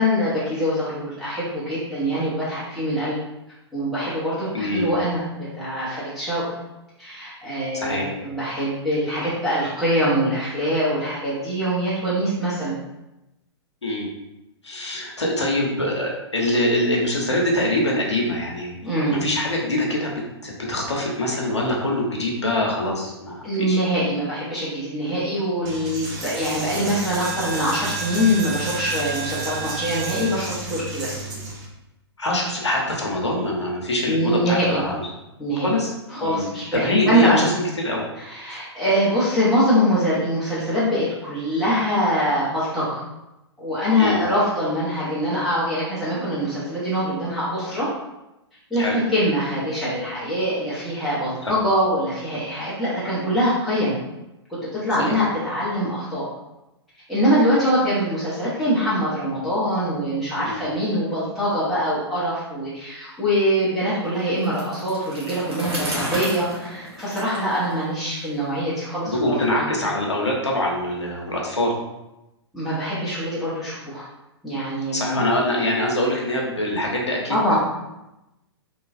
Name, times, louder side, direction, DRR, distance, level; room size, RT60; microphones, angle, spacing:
voice 1, 0.0-3.2 3.7-5.2 5.6-6.5 7.0-12.8 18.8-19.2 23.4-31.3 34.1-34.8 35.4-35.7 36.1-37.4 38.2-43.0 43.6-47.9 48.7-54.0 54.5-56.2 57.1-69.7 72.5-74.0 74.4-75.4 77.3-77.5, equal, ahead, -12 dB, 0.7 m, -23 dB
voice 2, 4.5-4.9 7.7-8.1 13.8-14.1 14.6-18.7 19.1-20.1 20.4-23.8 32.2-35.0 35.6-35.9 36.2-38.0 38.5-38.6 44.0-44.2 48.8-49.0 51.4-51.5 55.0-55.2 60.4-60.6 65.9-66.0 69.0-71.7 74.9-77.5, left 1 dB, 75° left, -2 dB, 0.8 m, -24 dB
Coin (dropping), 25.6-31.7, right 3 dB, 40° right, 0.6 m, -31 dB
Bicycle, 64.4-68.3, right 1 dB, 60° right, 0.9 m, -33 dB
2.9 x 2.3 x 2.5 m, 0.95 s
figure-of-eight pair, 110°, 14 cm